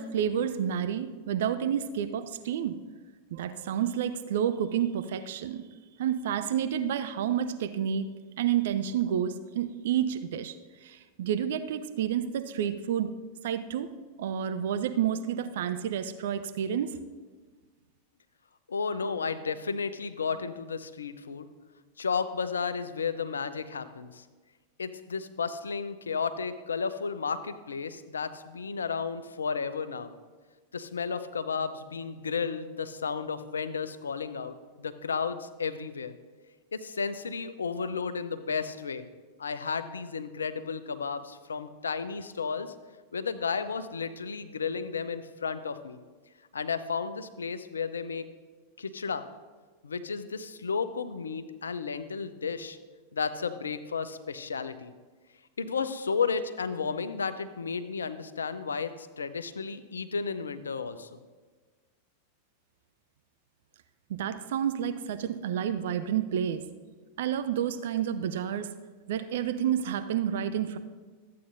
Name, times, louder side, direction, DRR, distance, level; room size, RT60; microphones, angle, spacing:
voice 1, 0.0-2.8 3.3-5.6 6.0-8.1 8.4-10.6 10.8-13.1 13.4-13.9 14.2-16.9 64.2-66.6 67.2-68.7 69.1-70.8, right 9 dB, 55° right, 11 dB, 0.4 m, -29 dB
voice 2, 18.7-21.5 22.0-24.2 24.8-30.1 30.7-36.1 36.7-39.0 39.4-42.7 43.1-46.0 46.5-48.3 48.8-49.2 49.8-52.8 53.1-54.9 55.6-61.2, left 5 dB, 70° left, 12 dB, 0.5 m, -33 dB
13.5 x 8.4 x 2.6 m, 1.4 s
figure-of-eight pair, 90°, 0 cm